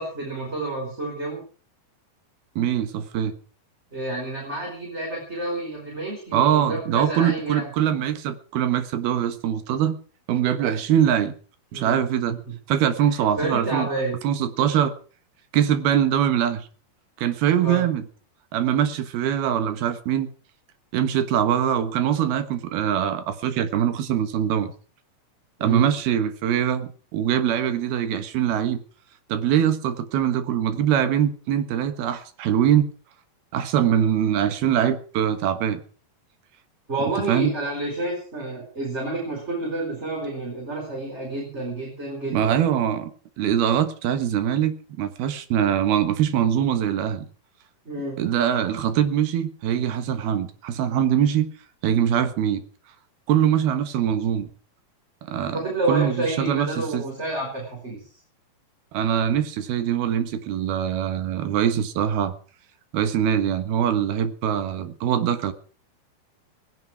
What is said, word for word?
صفي اللي مرتضى منصور جابه. مين صفي؟ يعني لما قعد يجيب لعيبه كتير قوي قبل ما يمشي اه وجاب ده هو كذا كل لعيب كل يعني. كل لما يكسب كل لما يكسب دوري يا اسطى مرتضى يقوم جايب له عشرين لاعب مش عارف ايه ده. فاكر ألفين وسبعتاشر فريق تعبان. ألفين وستاشر كسب باين الدوري من الاهلي. كان فريق اه جامد. اما مشي فيريرا ولا مش عارف مين يمشي يطلع بره وكان وصل نهائي كونف- آه، افريقيا كمان وخسر من صن داونز. اما مم. مشي فيريرا وجايب لعيبه جديده يجي عشرين لعيب. طب ليه يا اسطى انت بتعمل ده كله؟ ما تجيب لاعبين اتنين تلاته احسن حلوين احسن من عشرين لعيب آه، تعبان. انت والله فاهم؟ انا اللي شايف آه، الزمالك مشكلته ده بسبب ان الاداره سيئه جدا جدا ما جدا. ايوه الادارات بتاعت الزمالك ما فيهاش ما فيش منظومه زي الاهلي. مم. ده الخطيب مشي هيجي حسن حمدي، حسن حمدي مشي هيجي مش عارف مين. كله ماشي على نفس المنظومه. آه الخطيب لو كله هيمشي هيجي بيشتغل نفس بداله السيستم. سيد عبد الحفيظ. انا نفسي سيدي هو اللي يمسك ال- الرئيس الصراحه. رئيس النادي يعني هو اللي هيبقى هو الذكر.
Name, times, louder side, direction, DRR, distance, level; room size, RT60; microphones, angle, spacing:
voice 1, 0.0-1.4 3.9-7.7 11.7-12.6 13.4-14.2 17.6-17.9 25.6-25.9 36.9-42.5 47.8-48.2 55.4-58.1, right 2 dB, 15° right, 0 dB, 4.9 m, -29 dB
voice 2, 2.6-3.3 6.3-10.0 10.3-11.3 11.7-12.4 12.7-13.9 14.2-14.9 15.5-16.7 17.2-18.0 18.5-20.3 20.9-24.7 25.6-28.8 29.3-32.9 33.5-35.8 37.3-37.5 42.3-47.3 48.2-51.5 51.8-52.6 53.3-54.5 55.3-55.6 55.9-57.0 58.9-62.3 62.9-65.5, right 9 dB, 80° right, 10 dB, 3.4 m, -23 dB
17.5 x 16.0 x 4.8 m, 0.40 s
omnidirectional pair, 4.4 m